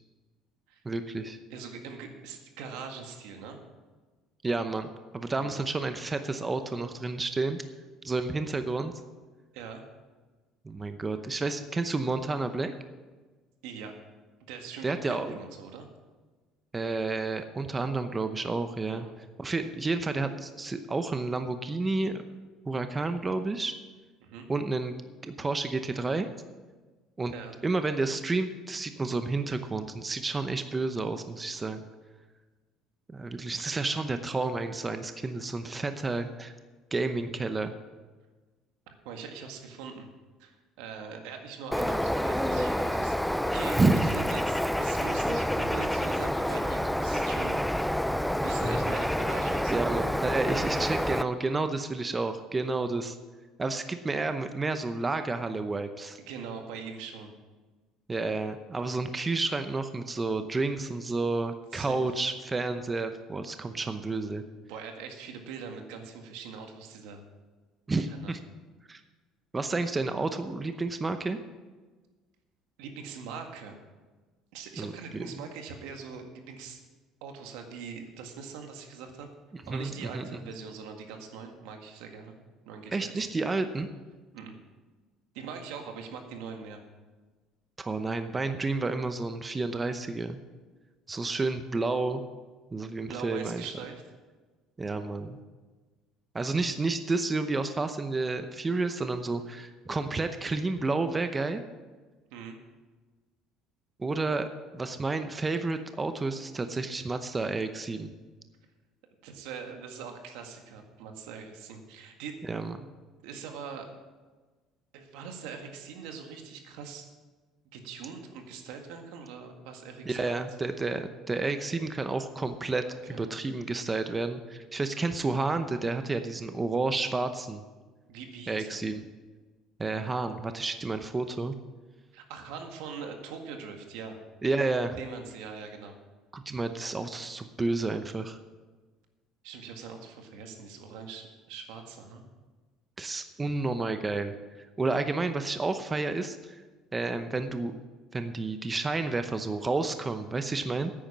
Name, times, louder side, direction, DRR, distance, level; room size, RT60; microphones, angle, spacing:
voice 1, 0.8-1.4 4.4-7.6 8.0-8.9 10.6-12.7 14.8-15.3 16.7-19.1 19.4-22.2 22.7-23.7 24.5-24.9 25.2-26.3 27.2-27.3 27.6-31.8 33.1-36.5 36.9-37.7 43.8-44.1 49.7-53.2 53.6-56.2 58.1-64.4 67.9-68.4 68.9-69.0 69.5-71.4 74.8-75.3 79.7-80.4 82.9-83.9 87.8-90.4 91.1-92.2 92.7-93.7 94.8-95.4 96.3-101.6 104.0-104.5 104.7-108.1 112.4-112.9 120.1-127.7 128.5-129.0 129.8-131.5 134.4-135.0 136.3-138.4 143.0-146.6 146.9-147.8 148.1-150.9, right 3 dB, 20° right, 8 dB, 0.8 m, -30 dB
voice 2, 1.5-3.6 5.3-5.6 9.5-9.8 13.6-13.9 14.5-15.9 18.9-19.1 24.2-24.5 27.3-27.6 39.1-40.1 40.4-47.6 48.4-50.1 56.2-57.3 61.7-62.0 64.7-67.2 68.1-68.3 72.8-73.8 74.5-76.8 77.2-79.3 79.7-82.4 82.7-83.2 84.3-84.5 85.3-86.8 93.1-94.0 102.3-102.6 109.2-112.4 113.2-113.9 114.9-117.1 117.7-120.3 123.1-123.2 128.1-128.8 132.1-134.2 135.0-136.0 139.4-142.2, right 6 dB, 85° right, 4 dB, 1.8 m, -42 dB
Bird, 41.7-51.2, equal, ahead, 0.3 m, -28 dB
10.0 x 9.1 x 7.4 m, 1.3 s
cardioid pair, 115°, 0 cm